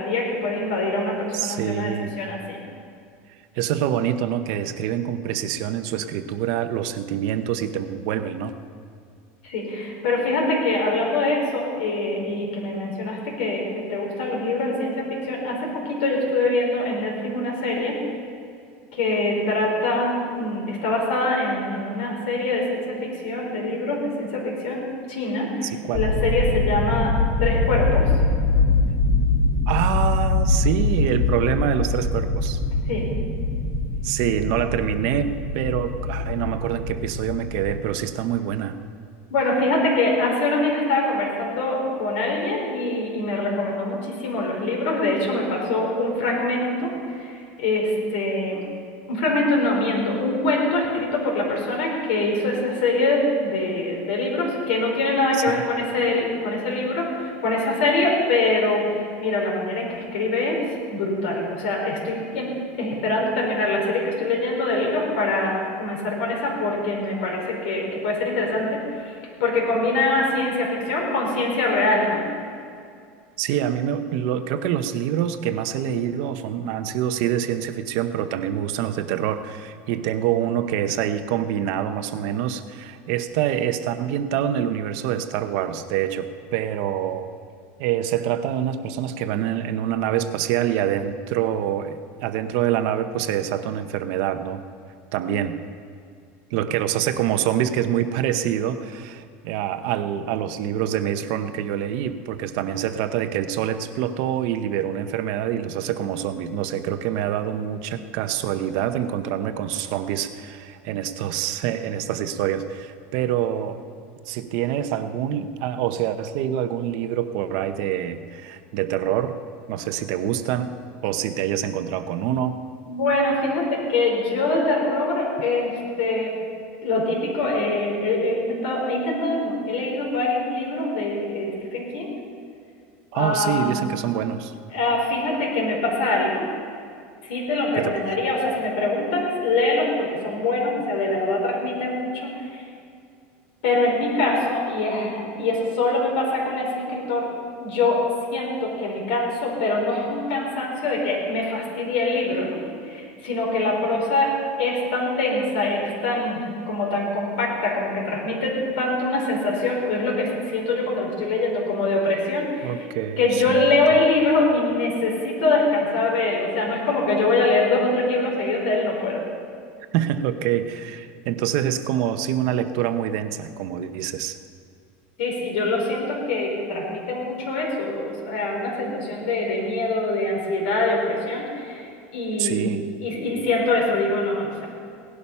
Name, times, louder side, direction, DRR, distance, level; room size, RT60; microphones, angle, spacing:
voice 1, 0.0-2.6 9.4-18.0 18.9-24.8 25.1-27.1 27.4-28.0 32.9-33.1 39.3-48.6 49.1-62.5 62.7-72.2 122.9-126.3 126.8-132.1 133.1-133.8 134.7-136.4 137.2-142.6 143.6-147.3 147.6-148.0 148.3-152.6 152.8-154.3 154.6-162.7 163.2-169.2 175.2-182.7 183.0-184.7, left 2 dB, 85° left, -1 dB, 4.7 m, -24 dB
voice 2, 1.3-2.1 3.5-8.5 25.6-26.0 29.7-32.6 34.0-38.8 55.3-55.6 73.4-87.3 87.8-94.6 95.1-95.6 96.5-113.8 114.3-119.4 119.7-120.7 121.0-122.6 133.1-134.5 137.8-137.9 162.6-163.4 169.9-174.4 182.4-182.8, right 10 dB, 60° right, 9 dB, 0.9 m, -26 dB
sound 1, 25.9-37.8, left 2 dB, 15° left, 2.6 m, -23 dB
17.5 x 11.5 x 5.6 m, 2.3 s
cardioid pair, 165°, 6 cm